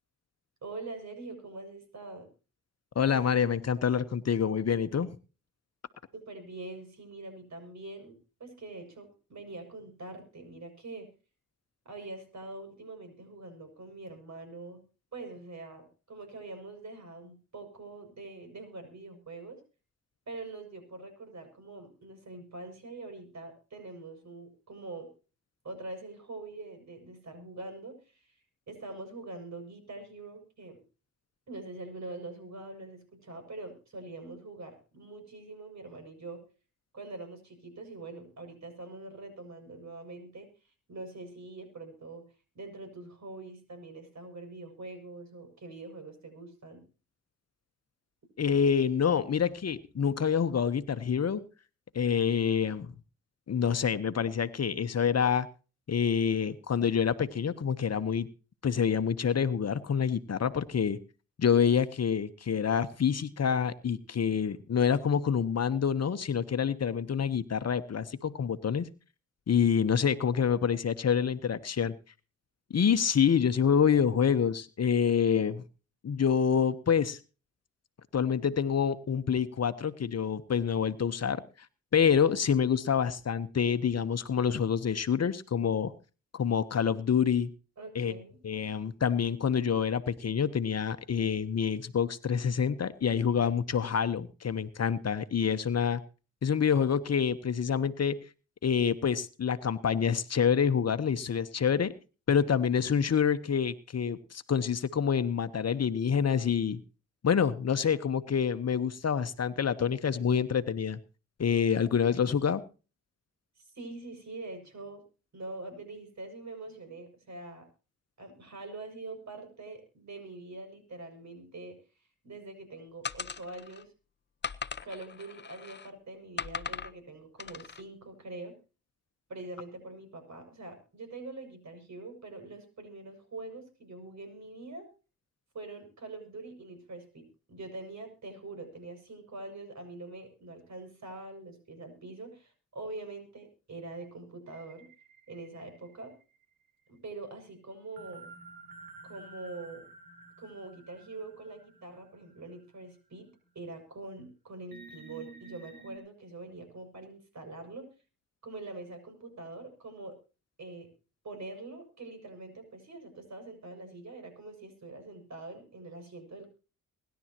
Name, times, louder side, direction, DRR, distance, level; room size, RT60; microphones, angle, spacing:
voice 1, 0.6-2.3 6.1-11.1 11.9-14.8 15.1-19.6 20.3-25.1 25.6-28.3 28.7-30.8 31.5-36.4 36.9-40.5 40.9-46.9 87.8-88.4 113.6-115.0 115.3-117.7 118.2-121.8 122.2-123.9 124.8-128.6 129.3-134.9 135.5-144.9 145.3-146.1 146.9-148.3 149.0-149.9 150.4-153.3 153.6-157.9 158.4-160.2 160.6-160.9 161.2-166.5, right 2 dB, 55° right, 6 dB, 6.9 m, -44 dB
voice 2, 2.9-5.2 48.4-51.4 51.9-52.9 53.5-55.5 55.9-58.3 58.6-61.0 61.4-68.9 69.5-71.9 72.7-75.6 76.0-77.2 78.1-81.4 81.9-85.9 86.3-87.5 87.9-88.1 88.4-96.0 96.4-98.2 98.6-101.9 102.3-106.8 107.2-111.0 111.4-112.6, left 7 dB, 50° left, 12 dB, 1.1 m, -27 dB
sound 1, 123.0-123.8 124.4-125.9 126.4-126.9 127.4-127.8, left 6 dB, 30° left, 0.8 m, -38 dB
sound 2, 144.5-146.4 148.0-152.8 153.3-153.4 154.7-156.0, right 4 dB, 85° right, 4.3 m, -51 dB
24.0 x 11.5 x 3.0 m, 0.35 s
supercardioid pair, 50°, 34 cm